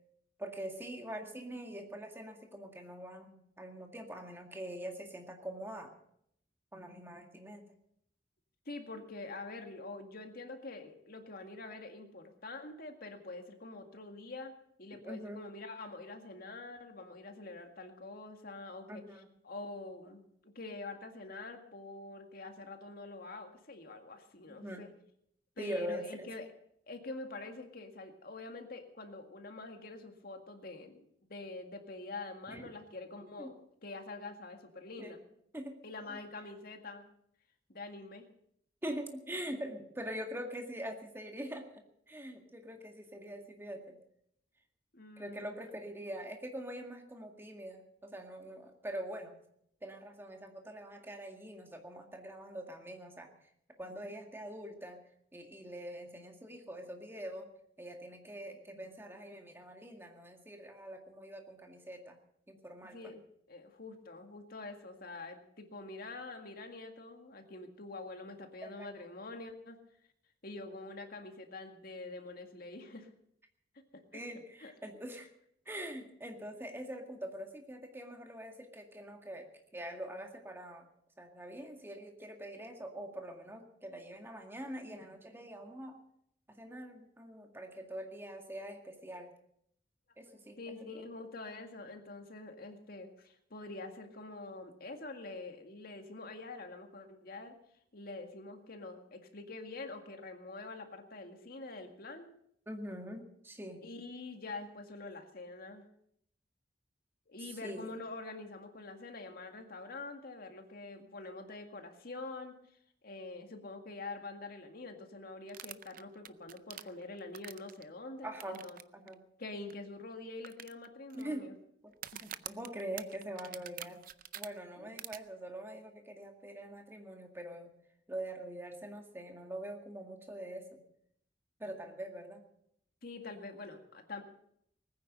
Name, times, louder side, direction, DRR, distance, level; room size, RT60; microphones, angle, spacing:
voice 1, 0.4-5.9 6.7-7.7 15.0-15.5 18.9-19.3 24.5-24.8 25.6-26.3 32.5-32.6 33.4-33.5 35.0-35.2 35.5-35.8 36.1-36.2 38.8-44.0 45.2-49.4 49.8-53.3 53.8-55.0 55.3-57.5 57.8-62.2 62.5-63.1 68.6-69.0 74.1-75.3 75.7-80.9 81.2-86.0 86.5-89.3 90.2-91.0 102.7-103.8 107.4-107.9 118.2-118.6 118.9-119.2 121.1-121.5 121.8-121.9 122.2-124.0 124.3-127.7 128.1-130.8 131.6-132.4, right 1 dB, 15° right, 3 dB, 2.0 m, -44 dB
voice 2, 8.7-14.5 14.8-19.0 19.4-24.9 25.6-26.5 26.9-33.5 33.8-35.2 35.8-37.1 37.7-38.3 44.9-45.6 62.9-63.2 63.5-69.8 70.4-73.1 74.1-74.2 74.6-74.7 90.2-97.6 97.9-102.3 103.8-105.8 107.3-112.5 113.0-118.8 119.4-121.5 122.1-122.3 124.8-125.0 133.0-134.2, left 3 dB, 55° left, 5 dB, 2.0 m, -46 dB
sound 1, 115.5-117.8 118.4-118.8 119.1-119.2 119.7-119.8 120.4-121.2 121.9-124.5 125.0-125.2, right 11 dB, 50° right, 0.6 m, -45 dB
20.0 x 9.5 x 6.7 m, 0.72 s
head